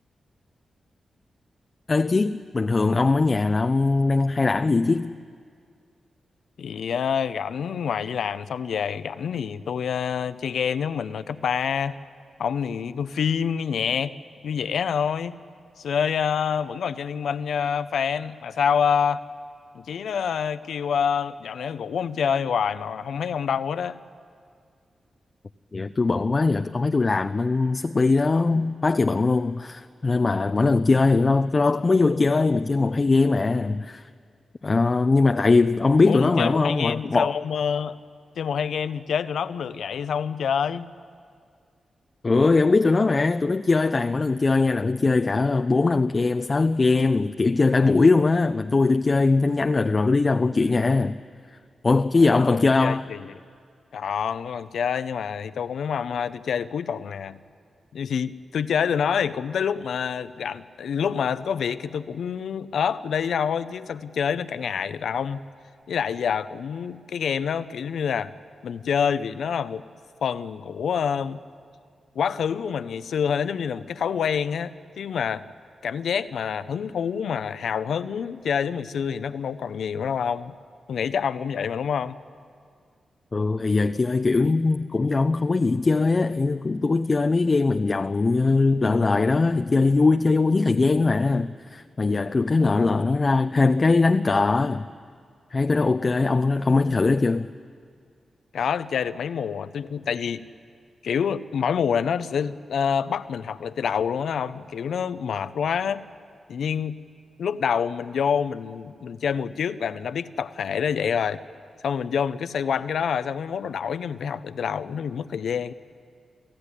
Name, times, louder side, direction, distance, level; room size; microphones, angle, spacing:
voice 1, 1.9-5.2 25.7-34.1 34.6-37.4 42.2-51.2 51.8-53.0 83.3-94.9 95.5-97.5, left 3 dB, 45° left, 0.6 m, -21 dB
voice 2, 6.6-12.0 12.4-14.1 14.4-15.4 15.8-19.2 19.7-24.0 36.1-38.0 38.4-40.9 52.5-53.4 53.9-57.4 57.9-65.4 65.9-68.3 68.6-69.8 70.2-71.4 72.1-75.5 75.8-80.5 80.9-82.2 92.5-93.1 98.5-100.4 101.0-106.0 106.5-107.0 107.4-111.4 111.8-115.7, left 7 dB, 80° left, 0.7 m, -27 dB
29.0 x 13.5 x 10.0 m
supercardioid pair, 45°, 0 cm